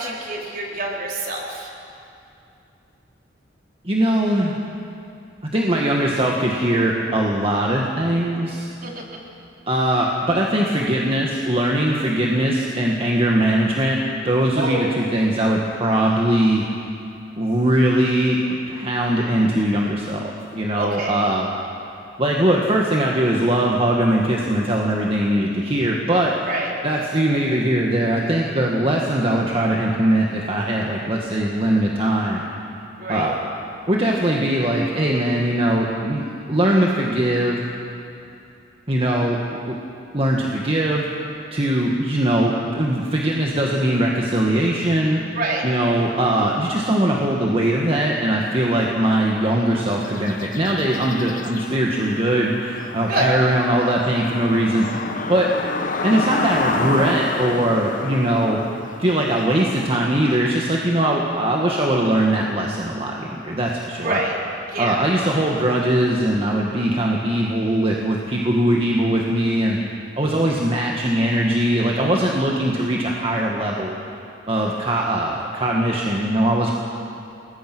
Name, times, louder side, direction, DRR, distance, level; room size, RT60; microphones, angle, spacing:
voice 1, 0.0-1.7 8.8-8.9 14.6-14.8 20.8-21.3 26.5-26.7 33.0-33.3 45.4-45.6 53.1-53.3 64.0-64.3 64.7-65.0, right 2 dB, 50° right, -2 dB, 4.2 m, -26 dB
voice 2, 3.8-4.6 5.4-8.7 9.7-16.7 17.4-21.5 22.2-26.5 26.8-32.5 33.1-33.4 33.9-37.6 38.9-39.4 39.7-39.8 40.1-41.1 41.5-45.2 45.6-54.9 55.3-55.5 56.0-58.6 59.0-64.2 64.8-69.8 70.2-74.0 74.5-76.7, right 1 dB, 30° right, -1 dB, 1.8 m, -21 dB
sound 1, 49.8-59.5, left 3 dB, 45° left, 1.2 m, -29 dB
29.5 x 20.5 x 6.2 m, 2.6 s
head